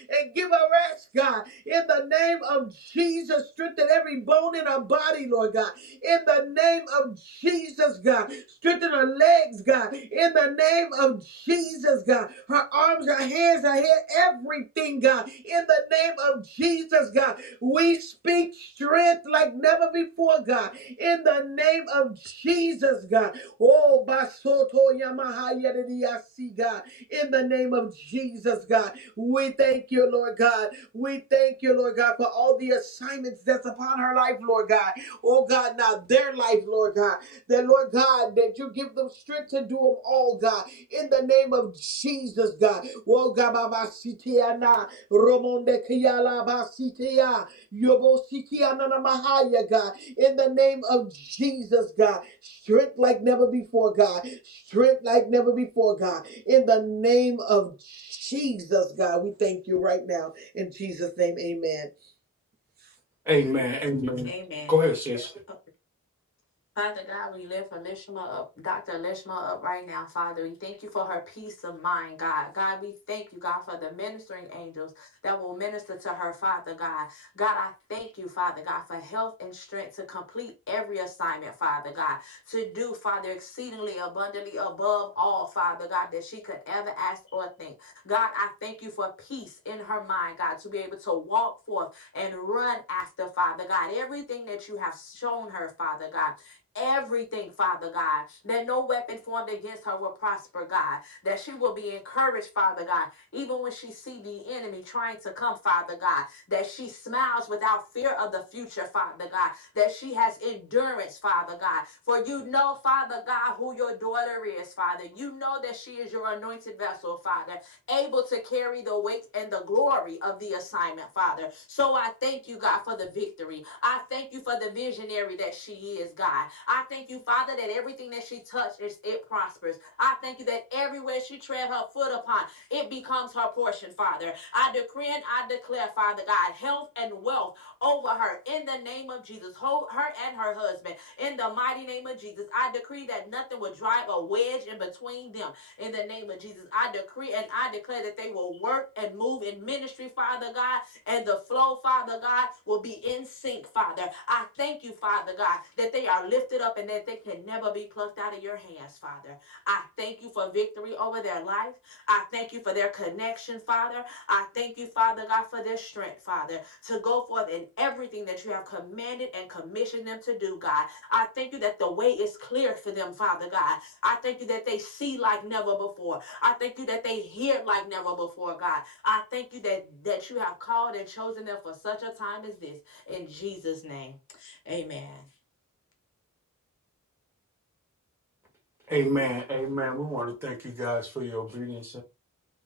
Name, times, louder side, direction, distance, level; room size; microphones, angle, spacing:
voice 1, 0.0-61.9, right 4 dB, 45° right, 0.6 m, -23 dB
voice 2, 63.3-64.3 64.7-65.3 188.9-192.0, left 1 dB, 10° right, 1.1 m, -27 dB
voice 3, 64.2-64.7 65.5-65.6 66.8-185.3, left 3 dB, 55° left, 1.1 m, -29 dB
3.0 x 2.1 x 3.6 m
head